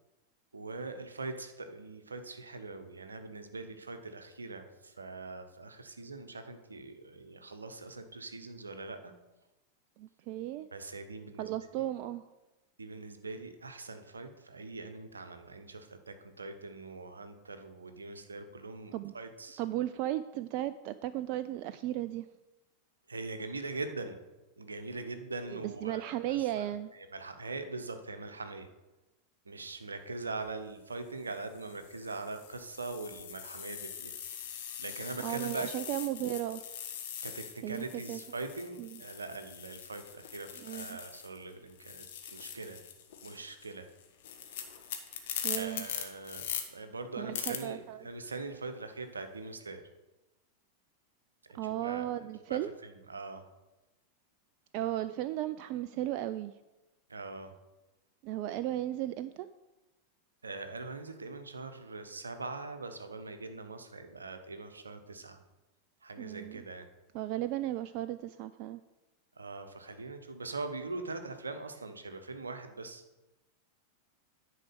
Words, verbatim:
والفايتس الفايتس فيه حلوة أوي، يعني أنا بالنسبة لي الفايت الأخيرة في في آخر سيزون، مش عارف أنت خلصت أصلا تو سيزونز ولا لأ. اوكي. بس هي دي بالنسبة لي خلصتهم اه. دي بالنسبة لي أحسن فايت في أي أنمي اتعمل، يعني شفت أتاك أون تايتن وهانتر وديمون سلاير كلهم طب طب فايتس. والفايت بتاعت اتاك اون تايتن الاخيره دي؟ هي جميلة جدا، جميلة جدا بس دي ملحميه وقصة. يعني. هي ملحمية، هي بالظبط هي ملحمية، مش مركزة على الفايتنج على قد ما مركزة على القصة والملحمية اللي فيها. لكن أنا اه، بتكلم ما هي بقى عشان كده مبهره. هي دي كتكنيكاليتيز فكرتها. فايتنج. مم. لا ال- الفايت الأخيرة مم. في سولو ليفلينج كانت مشكلة، مشكلة. ياه. آه برضه أنا كانت حلوه مستني فعلا. أنا مستني الفايت الأخير بتاع ديمون سلاير. نشوف بقى اه، نشوف بقى في الفيلم. الفيلم. اه. اه، الفيلم ده متحمسه له قوي. اه. هو قالوا هينزل امتى؟ آه، قالوا هينزل تقريبا شهر سبعة، بس عقبال ما يجي لنا مصر هيبقى تقريبا في شهر تسعة، حاجة زي مم. كده يعني. هو غالبا هيبقى شهر تسعة فعلا. اه، فخلينا نشوف، بس هو بيقولوا ثلاث أفلام أصلا، مش هيبقى فيلم واحد بس.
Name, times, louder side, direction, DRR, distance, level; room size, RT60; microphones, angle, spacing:
voice 1, 0.5-9.1 10.7-11.5 11.8-11.9 12.8-19.6 23.1-24.2 24.6-26.7 26.9-28.7 29.4-34.1 34.8-35.7 37.2-42.0 42.3-42.8 43.2-43.9 45.6-49.8 51.5-52.0 52.5-53.4 57.1-57.6 60.4-65.4 66.0-66.9 69.4-73.0, right 3 dB, 75° right, 8 dB, 0.9 m, -42 dB
voice 2, 10.0-10.7 11.4-12.2 18.9-19.1 19.6-22.3 25.5-26.9 35.2-36.7 37.6-38.2 38.8-39.0 40.6-41.0 45.4-45.9 47.2-48.0 51.5-52.7 54.7-56.5 58.2-59.5 66.2-66.7 67.1-68.8, right 13 dB, 45° right, 12 dB, 0.3 m, -35 dB
sound 1, 30.3-30.5 31.3-41.4 41.7-46.6 47.3-47.6, left 9 dB, 55° left, 1.2 m, -42 dB
10.0 x 4.7 x 6.8 m, 1.1 s
figure-of-eight pair, 90°, 0 cm